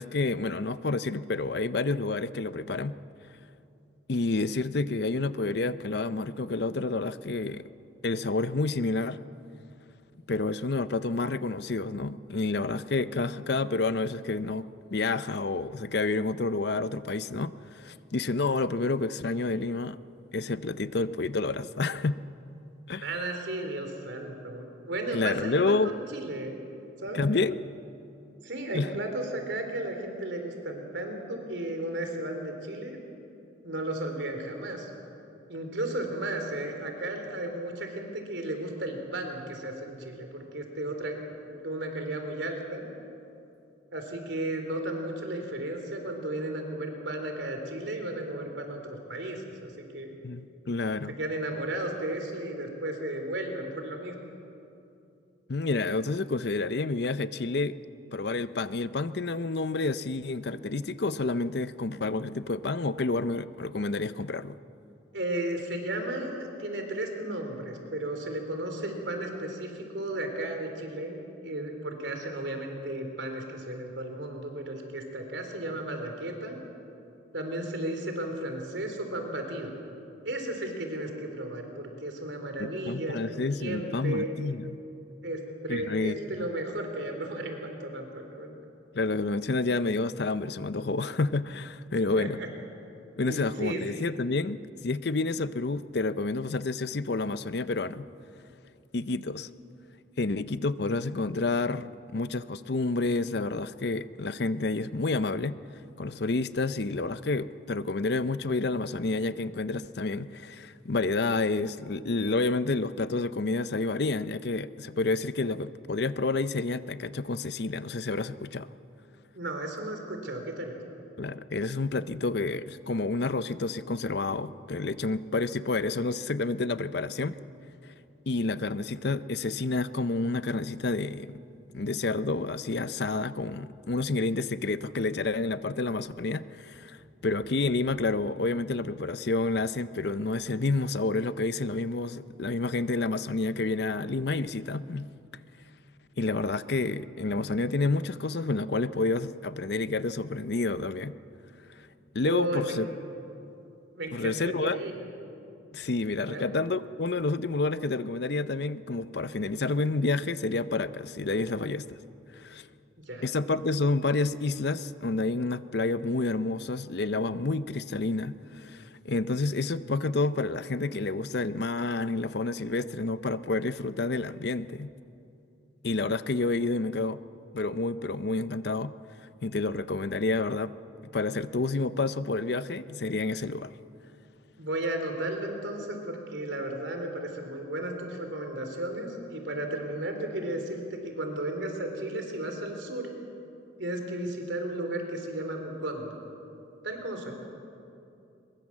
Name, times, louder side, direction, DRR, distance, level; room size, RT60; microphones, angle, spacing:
voice 1, 0.0-2.9 4.1-7.7 8.0-9.2 10.3-20.0 20.3-22.2 22.9-23.1 25.1-26.0 27.1-27.6 28.7-28.9 50.2-51.2 55.5-57.7 58.1-64.5 82.6-84.8 85.7-86.1 88.9-92.4 93.2-98.1 98.9-99.5 100.2-105.6 106.0-118.7 121.2-127.4 127.8-127.9 128.3-131.4 131.7-137.0 137.2-145.1 146.2-151.1 152.1-152.9 154.1-154.8 155.7-162.0 162.3-162.7 163.2-174.9 175.8-177.2 177.5-178.9 179.4-180.7 181.1-183.7, left 3 dB, 60° left, 14 dB, 0.6 m, -29 dB
voice 2, 23.0-26.5 27.0-27.2 28.4-33.0 33.6-34.9 35.5-41.2 41.5-42.9 43.9-50.2 51.2-54.1 65.1-76.6 77.3-79.8 80.2-84.3 85.2-88.5 92.0-92.5 93.2-93.8 119.4-120.8 152.2-152.8 154.0-154.9 156.3-156.5 163.1-163.3 184.6-193.1 193.8-196.1 196.8-197.3, right 1 dB, 75° right, 4 dB, 3.7 m, -34 dB
23.0 x 22.5 x 7.4 m, 2.7 s
head